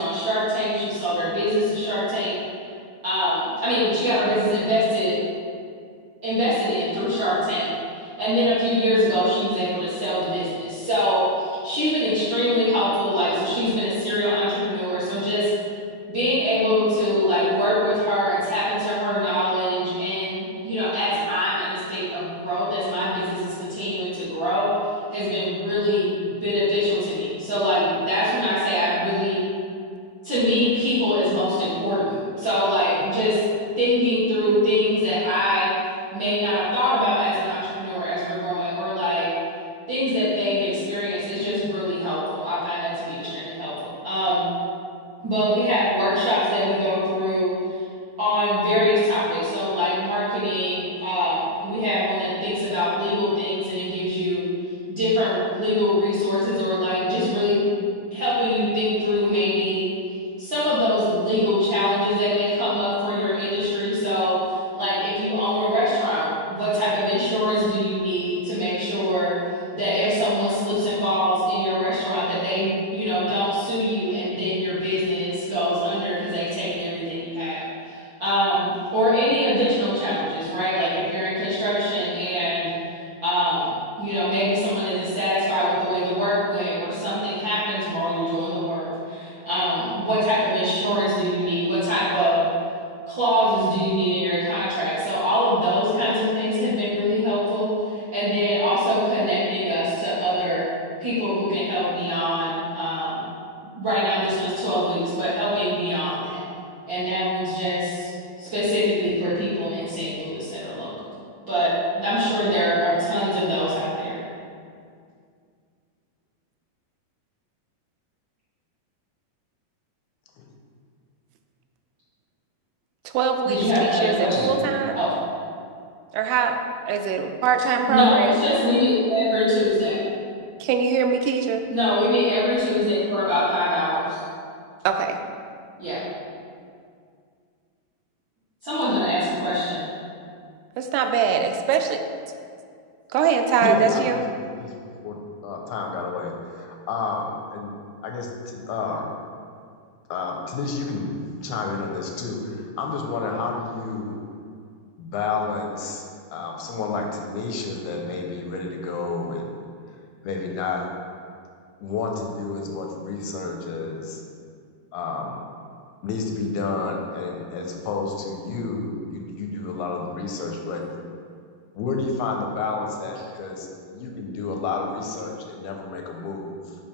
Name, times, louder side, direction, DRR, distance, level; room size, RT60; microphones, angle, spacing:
voice 1, 0.0-2.3 3.0-5.2 6.2-7.7 7.9-15.5 16.1-24.7 25.1-29.4 30.2-33.4 33.7-35.7 36.1-39.3 39.9-44.5 45.2-47.8 48.2-54.4 54.9-57.6 58.1-59.9 60.4-69.3 69.7-92.5 93.1-100.6 101.0-103.2 103.7-106.4 106.9-108.1 108.4-111.2 111.5-114.2 123.5-124.5 124.9-125.1 127.9-130.0 131.7-134.2 135.8-136.0 138.6-139.9, equal, 60° right, -12 dB, 1.2 m, -23 dB
voice 2, 123.1-125.0 126.1-126.6 126.9-128.4 130.6-131.6 134.9-135.2 140.8-142.0 143.1-144.2, right 6 dB, 85° right, 6 dB, 2.6 m, -22 dB
voice 3, 124.3-124.8 143.6-144.2 144.5-147.7 148.0-149.1 150.1-154.2 155.0-156.0 156.3-159.6 160.2-160.8 161.8-164.2 164.9-165.4 166.0-170.8 171.8-176.8, left 4 dB, 85° left, 2 dB, 2.6 m, -30 dB
6.0 x 4.4 x 5.1 m, 2.2 s
omnidirectional pair, 4.6 m